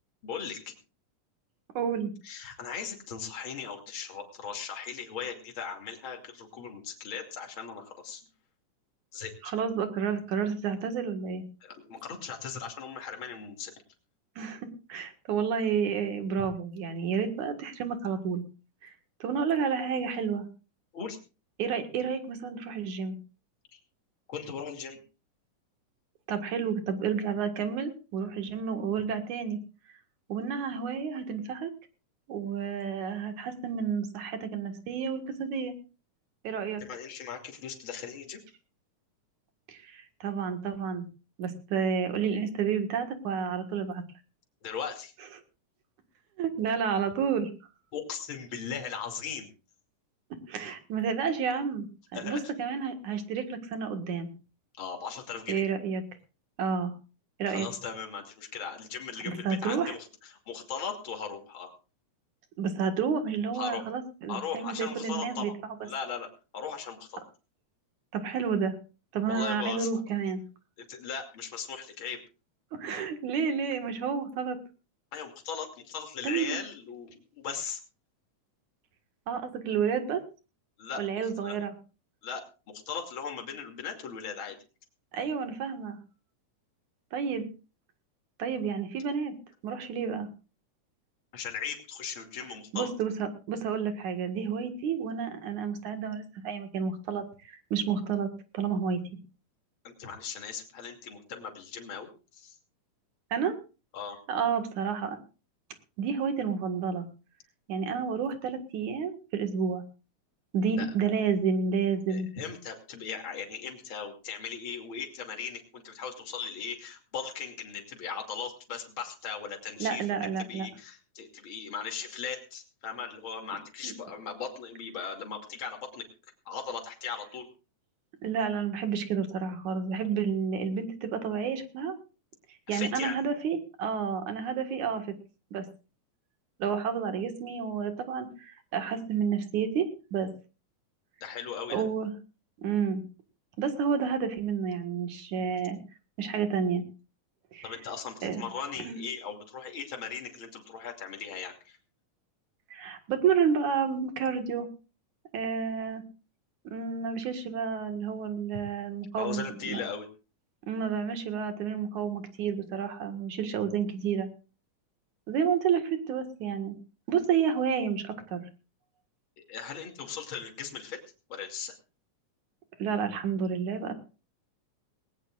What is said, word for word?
بقول لك، قول. انا عايزك تنصحيني او تشر- ترشحي لي هوايه جديده اعملها غير ركوب الموتوسيكلات، عشان انا خلاص زهقت. خلاص بقى قررت قررت تعتزل ولا ايه؟ ما قررتش اعتذر عشان امي حرماني من الموتوسيكل. طب والله، برافو يعني، يا ريت بقى تحرمك على طول. طب انا اقول لك على حاجه حلوه. قول. ايه رايك ايه رايك مثلا تروح الجيم؟ كنت بروح الجيم. طب حلو، طب ارجع بقى كمل وروح الجيم وارجع تاني. وانها هوايه هتنفعك وهتحسن من صحتك النفسيه والجسديه. ايه انت رايك؟ ما انت معاكي فلوس تدخليني جيم؟ طبعا طبعا. بس آه، قولي الانستا بي بتاعتك وعلى طول ابعتلك. دلوقتي؟ لا لا، على طول. اقسم بالله العظيم. ما تقلقش يا عم. بص كمان ه- هشترك لك سنه قدام. اه، ب عشرة آلاف جنيه. ايه رأيك؟ اه. ايه خلاص رأيك؟ تمام، ما عنديش مشكله. الجيم اللي جنب بس البيت عندي هتروح. مخت... مختلط وهروح اه. بس هتروح، مش اللي هو هروح. خلاص هروح تعمل عشان زي كل مختلط الناس طبعا. بيدفعوا لا بس. لا لا، هروح عشان مختلط. طب حلو ده. طب والله انا عايزه اروح بهزر. كمان. لا مش مسموح لك، عيب. ليه ليه مش هو مرتبط؟ ايوه مختلط، مختلط طيب. للعيال و- وبس. اه، قصدك الولاد بس لا ولا عيال مخت... لا صغيرة؟ لا، مختلط اللي هو ما بين البنات والولاد عادي. ايوه انا فاهمة. طيب. طيب يعني في بنات ما اروحش ليه بقى؟ عشان عيب تخش الجيم بص مختلط. بص ه- بص هقول لك حاجة، دي هوايتي وانا انا مستعدة وارسها في اي مكان، مختلط مش مختلط، طالما هوايتي. انت معلش انا اسف، هل انت مهتمه بالجيم قوي؟ انا اه. اه بصراحة دي هوايتي المفضلة. يعني انا بروح ثلاث ايام في الاسبوع. دي لا، ده لازم لازم. امتى بتبقي يعني امتى وبتعملي ايه وايه تمارينك وانت بتحاولي توصلي لايه؟ بالكينج ان تبقي عضلات بس بحته، ولا لا تنشيف لا انك لا لا. تبقي ت- تبقي معلش فلات؟ فاهمه اللي هو ما عندكش بق- ما بطن بيبقى لما بتيجي على بطنك عضله تحتيه على طول؟ لا لا، انا ما بحبش كده بصراحة خالص، بحب ال- البنت تبقى طبيعية شكلها. يعني فت انا يعني. هدفي اه انا هدفي اه فت بس. لو احافظ على جسمي وطبعا احسن من نفسيتي بس. ده حلو قوي ده. و امم بس هو ده هدفي منه، يعني مش مش حاجة تانية. طب انت اصلا آه، بتتمرني ايه او بتروحي ايه تمارينك اللي انت بتروحيها تعمليها يعني؟ بتمرن بقى كارديو. آه، ما بشيلش بقى اللي هو المقاومة. اوزان تقيله قوي. ما بعملش بقى تمارين مقاومة كتير بصراحة، ما بشيلش أوزان كتيرة. زي ما قلت لك فت بس يعني. بص هي هواية مش أكتر. هل انت وصلت للجسم الفت ولا لسه؟ لا لا، الحمد لله بقى.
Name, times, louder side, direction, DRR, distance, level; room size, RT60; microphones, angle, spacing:
voice 1, 0.2-0.7 2.2-8.2 9.1-9.3 11.6-13.7 20.9-21.2 23.7-23.8 24.3-25.0 36.8-38.4 44.6-45.1 47.9-49.5 52.1-52.5 54.8-55.7 57.5-60.0 60.5-61.7 63.5-63.9 64.3-65.5 65.8-66.3 66.5-67.2 69.3-69.9 70.8-72.2 75.1-77.8 80.8-81.6 82.2-82.4 82.7-84.6 91.3-92.9 99.8-102.6 103.9-104.2 110.8-110.9 112.1-126.1 126.5-127.5 132.7-133.2 141.2-141.8 147.6-151.8 159.2-160.1 169.4-171.0 171.3-171.7, left 6 dB, 40° left, 4 dB, 3.1 m, -38 dB
voice 2, 1.7-2.1 9.4-11.4 14.4-14.6 14.9-18.4 18.8-18.9 19.2-20.5 21.6-23.2 26.3-29.6 30.3-31.7 32.3-35.7 36.4-36.8 39.7-41.1 41.4-44.0 46.4-47.5 50.5-54.3 55.5-56.0 56.6-56.9 57.4-57.7 59.3-59.9 62.6-65.5 68.1-68.7 69.1-70.4 72.7-74.6 76.2-76.6 79.3-80.2 81.0-81.7 85.1-86.0 87.1-87.5 88.4-89.3 89.6-90.3 92.7-98.3 98.5-99.0 103.3-103.6 104.3-105.2 106.0-107.1 107.7-109.8 110.5-112.3 119.8-120.7 123.8-123.9 128.2-132.0 132.7-135.1 135.5-135.7 136.6-140.3 141.7-142.1 142.6-143.0 143.6-145.8 146.2-146.8 147.5-147.8 148.2-148.4 148.8-149.0 152.7-154.7 155.3-156.0 156.6-159.8 160.7-164.3 165.3-166.8 167.1-168.4 172.8-173.9, right 6 dB, 70° right, 7 dB, 3.1 m, -30 dB
19.5 x 19.0 x 2.5 m, 0.33 s
omnidirectional pair, 3.6 m